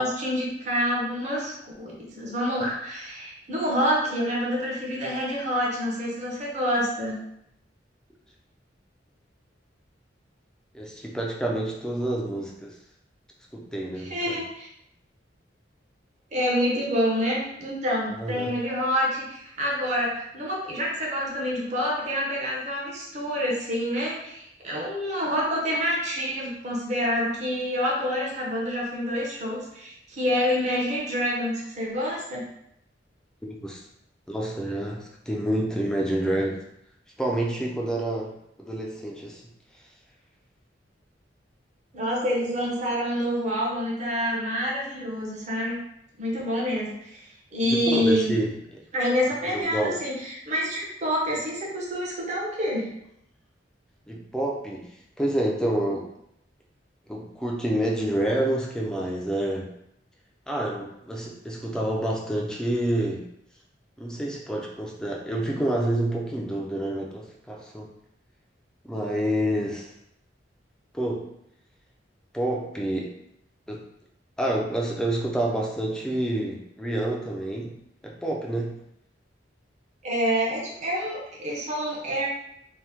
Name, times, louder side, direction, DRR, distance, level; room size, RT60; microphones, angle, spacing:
voice 1, 0.0-1.5 1.8-7.2 14.0-14.7 16.3-32.4 41.9-45.8 46.2-47.2 47.5-48.3 48.9-52.9 80.0-82.3, equal, 40° right, -3 dB, 0.8 m, -27 dB
voice 2, 10.7-12.8 13.5-14.4 18.2-18.6 33.4-33.8 34.3-36.6 37.2-38.3 38.6-39.4 47.6-48.8 49.5-50.0 54.1-54.9 55.2-56.1 57.1-59.7 60.5-63.3 64.0-67.9 68.8-69.9 70.9-71.3 72.3-73.1 73.7-73.9 74.4-77.8 78.0-78.8, right 1 dB, 5° left, -1 dB, 0.4 m, -28 dB
2.8 x 2.1 x 3.4 m, 0.76 s
head